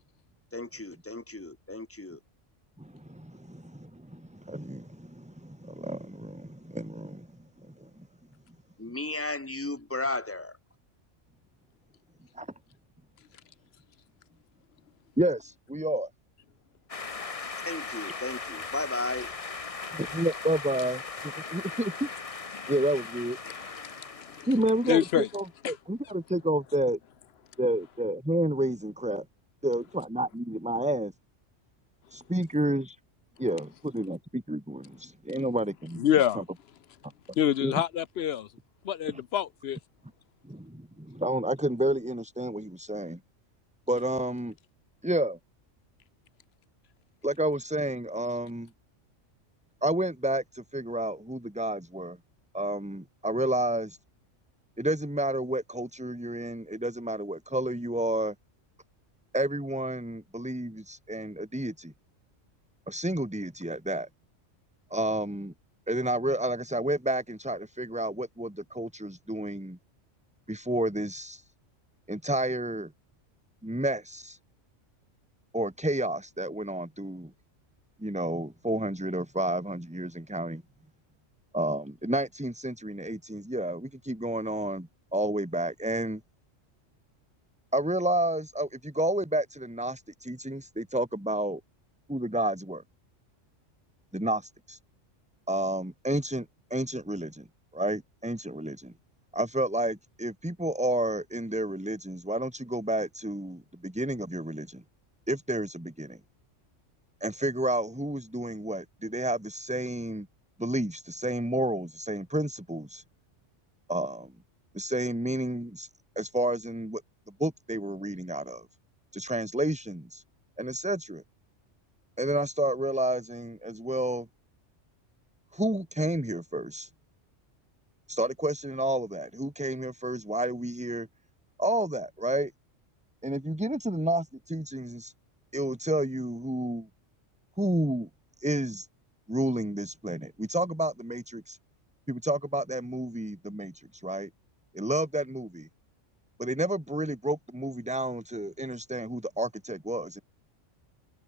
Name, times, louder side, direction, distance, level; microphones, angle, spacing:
voice 1, 0.5-2.2 8.8-10.6 17.6-19.3, left 2 dB, 10° left, 1.4 m, -34 dB
voice 2, 2.8-7.3 7.8-7.9 12.4-12.5 15.2-16.1 19.9-22.1 22.7-23.4 24.5-27.0 27.6-29.3 29.6-31.1 32.1-33.0 33.4-36.1 36.4-36.5 37.6-37.8 39.1-39.2 40.5-43.2 43.9-44.5 45.0-45.4 47.2-48.7 49.8-52.2 52.5-54.0 54.8-58.3 59.3-61.9 62.9-64.1 64.9-65.5 65.9-69.8 70.5-71.5 72.1-72.9 73.6-74.4 75.5-77.3 78.0-80.6 81.5-86.2 87.7-91.6 92.1-92.8 94.1-94.8 95.5-96.5 96.7-97.4 97.7-98.9 99.3-104.8 105.3-106.2 107.2-110.3 110.6-113.0 113.9-114.3 114.7-115.9 116.2-117.0 117.4-118.7 119.1-120.2 120.6-121.2 122.2-124.3 125.5-126.9 128.1-131.1 131.6-132.5 133.2-135.1 135.5-136.9 137.6-138.1 138.4-138.9 139.3-141.6 142.1-144.3 144.7-145.7 146.4-150.2, right 1 dB, 5° right, 1.9 m, -30 dB
sound 1, 16.9-25.2, left 4 dB, 30° left, 1.0 m, -39 dB
voice 3, 24.1-24.5 24.8-25.3 25.6-25.7 36.0-36.4 37.4-38.5 38.8-39.8, left 10 dB, 60° left, 0.8 m, -26 dB
omnidirectional pair, 1.3 m